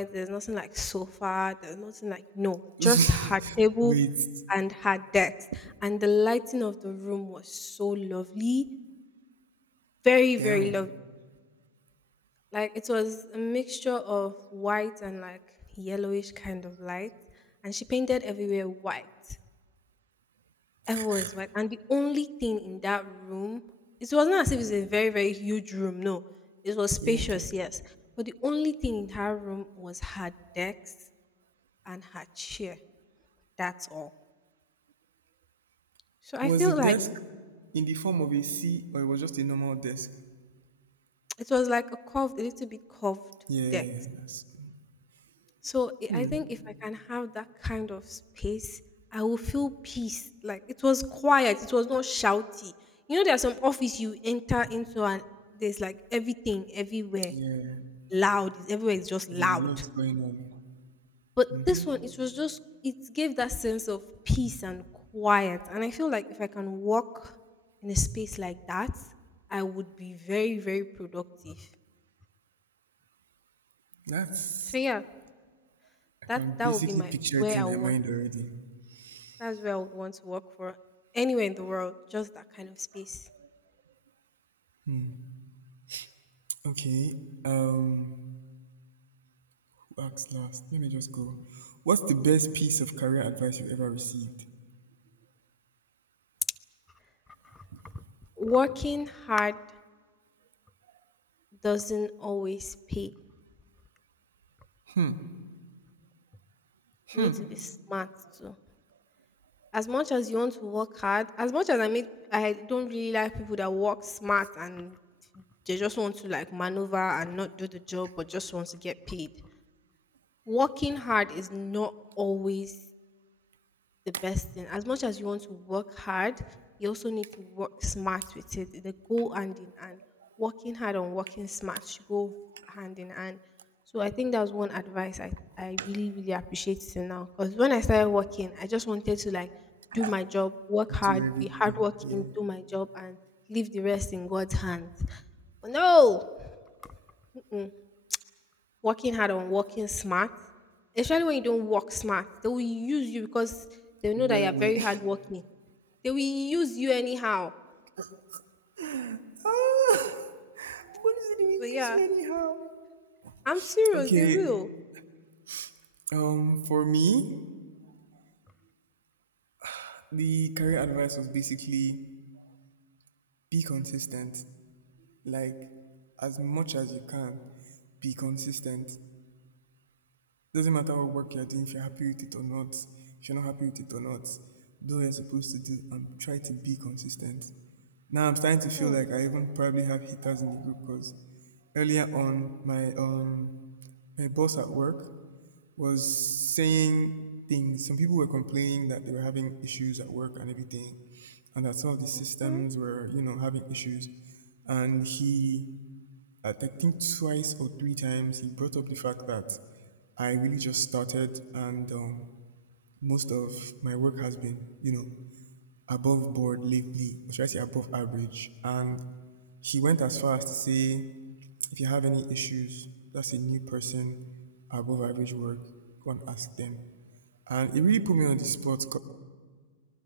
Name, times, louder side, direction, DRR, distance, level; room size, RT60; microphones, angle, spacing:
voice 1, 0.0-4.0 4.5-5.3 5.8-8.6 10.0-10.9 12.5-15.4 15.8-17.1 17.6-19.0 20.9-23.6 24.0-26.2 26.6-27.8 28.2-30.7 31.9-32.8 33.6-34.1 36.3-36.9 41.5-41.8 42.1-43.2 43.7-43.9 45.6-46.5 46.8-48.8 49.1-52.7 53.1-55.2 55.6-57.3 58.1-59.7 61.4-62.6 62.8-64.0 64.3-64.8 65.1-67.3 67.8-68.9 69.5-71.6 74.7-75.0 76.3-77.1 77.4-77.9 79.4-80.7 81.1-83.2 98.4-99.6 101.6-103.1 107.1-107.3 107.9-108.1 108.4-108.5 109.7-115.0 115.7-119.3 120.5-122.7 124.1-126.3 126.8-128.2 128.5-130.0 130.4-132.3 132.7-133.4 133.9-139.5 139.9-143.2 143.5-145.2 145.6-146.2 147.5-147.7 148.8-150.3 151.0-153.6 154.0-155.4 156.0-157.5 161.6-162.0 163.5-164.7 188.8-188.9 202.1-202.6, left 3 dB, 10° left, 11 dB, 0.6 m, -29 dB
voice 2, 2.8-3.5 3.8-4.1 10.4-10.7 20.9-21.3 27.0-27.4 29.8-29.9 36.4-37.1 37.7-40.1 43.5-44.7 46.1-46.4 57.3-57.8 59.3-60.5 61.5-61.9 74.1-74.8 76.2-78.6 78.9-79.5 83.3-83.4 84.9-85.2 85.9-86.1 86.6-87.2 87.4-88.2 90.0-94.3 104.9-105.2 107.1-107.4 124.1-124.3 131.7-131.8 135.8-136.0 139.9-140.1 140.9-141.8 142.0-142.3 154.2-155.0 158.0-158.4 158.8-162.6 163.2-164.4 165.5-165.7 166.1-167.3 169.6-172.1 173.5-174.4 175.2-175.6 176.2-177.4 178.0-179.0 180.5-182.8 183.2-184.4 184.8-187.5 188.1-191.1 191.7-193.6 194.2-195.1 195.8-197.2 197.5-204.1 204.6-205.7 206.4-209.6 210.2-212.3 213.0-215.1 215.9-219.0 219.6-221.1 221.7-222.9 223.1-224.2 224.7-225.6 226.0-226.8 227.5-229.0, right 6 dB, 65° right, 13 dB, 1.2 m, -29 dB
25.0 x 20.0 x 7.8 m, 1.5 s
figure-of-eight pair, 90°, 0 cm